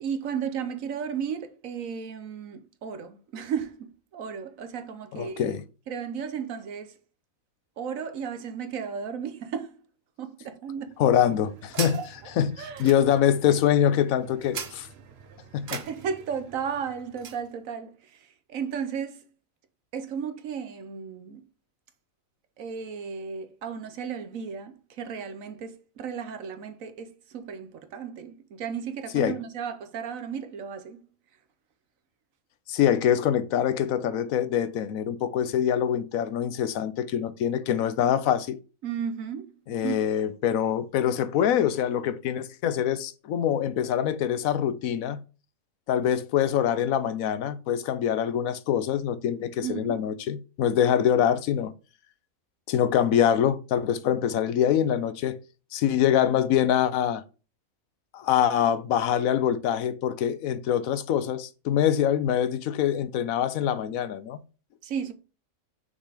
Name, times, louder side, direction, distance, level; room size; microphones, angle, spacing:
voice 1, 0.0-3.9 4.1-5.6 5.9-6.9 7.8-9.7 10.2-10.9 11.9-12.0 12.6-12.8 15.7-17.9 18.5-19.1 19.9-21.4 22.6-27.1 27.3-31.0 38.8-39.5 39.8-40.0 49.6-49.9 64.8-65.1, right 7 dB, 70° right, 1.2 m, -34 dB
voice 2, 5.1-5.6 11.0-14.9 15.5-15.8 29.1-29.4 32.7-38.6 39.7-45.2 45.9-51.7 52.7-55.4 55.7-57.2 58.1-64.4, left 9 dB, 75° left, 1.1 m, -24 dB
sound 1, 10.9-17.5, right 6 dB, 55° right, 1.0 m, -42 dB
6.1 x 4.0 x 4.9 m
omnidirectional pair, 1.5 m